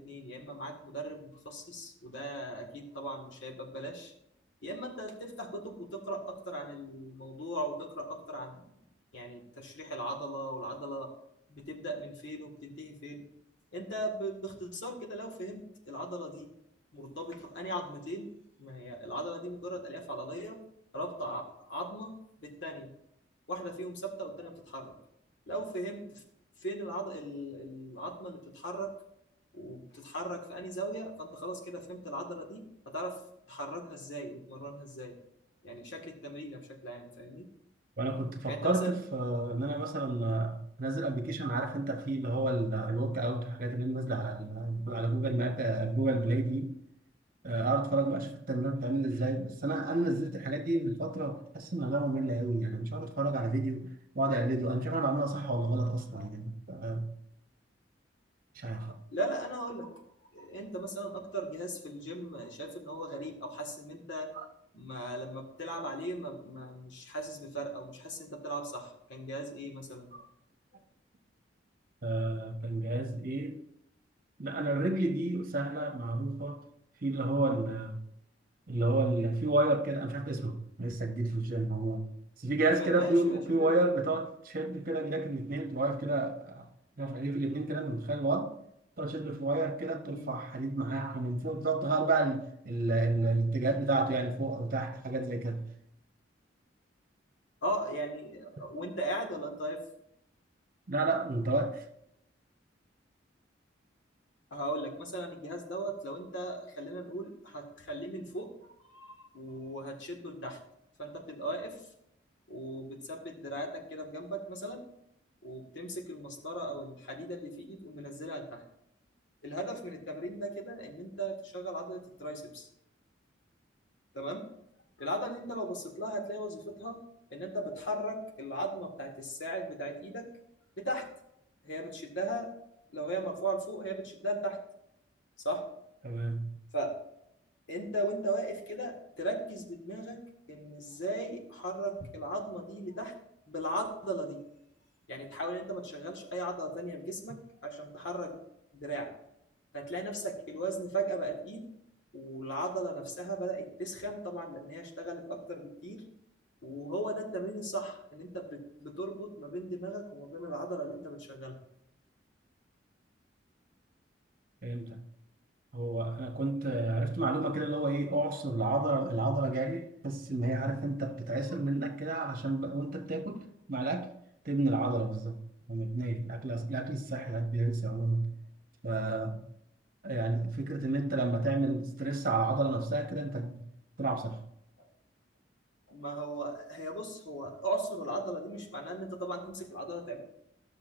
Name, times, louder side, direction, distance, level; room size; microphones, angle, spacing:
voice 1, 0.0-4.1 4.6-8.7 9.1-11.1 11.5-13.2 13.7-16.5 16.9-18.3 18.6-20.6 20.9-22.9 23.5-25.0 25.5-26.2 26.6-28.9 29.5-33.2 33.5-35.1 35.6-37.5 38.5-38.9 42.1-42.3 59.1-60.0 60.3-64.3 64.7-70.1 82.8-83.8 90.0-90.3 97.6-99.8 104.5-108.5 108.8-110.6 111.0-111.8 112.5-114.9 115.4-118.6 119.4-122.7 124.1-124.5 125.0-127.0 127.3-130.3 130.8-131.1 131.6-132.5 132.9-134.6 135.4-135.7 136.7-136.9 137.7-140.2 140.5-143.1 143.5-144.4 145.1-148.3 148.7-149.1 149.7-151.7 152.1-156.1 156.6-161.6 184.8-184.9 185.9-190.2, right 1 dB, 85° left, 1.8 m, -38 dB
voice 2, 38.0-46.8 47.4-57.1 58.6-59.0 70.1-70.2 72.0-73.6 74.4-76.6 77.0-78.0 78.7-82.1 82.4-86.7 87.0-88.5 89.0-95.7 100.9-101.9 136.0-136.6 164.6-165.0 165.7-174.1 174.4-175.4 175.7-178.3 178.8-179.4 180.0-183.6 184.0-184.4, right 2 dB, 50° right, 1.0 m, -31 dB
13.5 x 6.6 x 2.5 m
head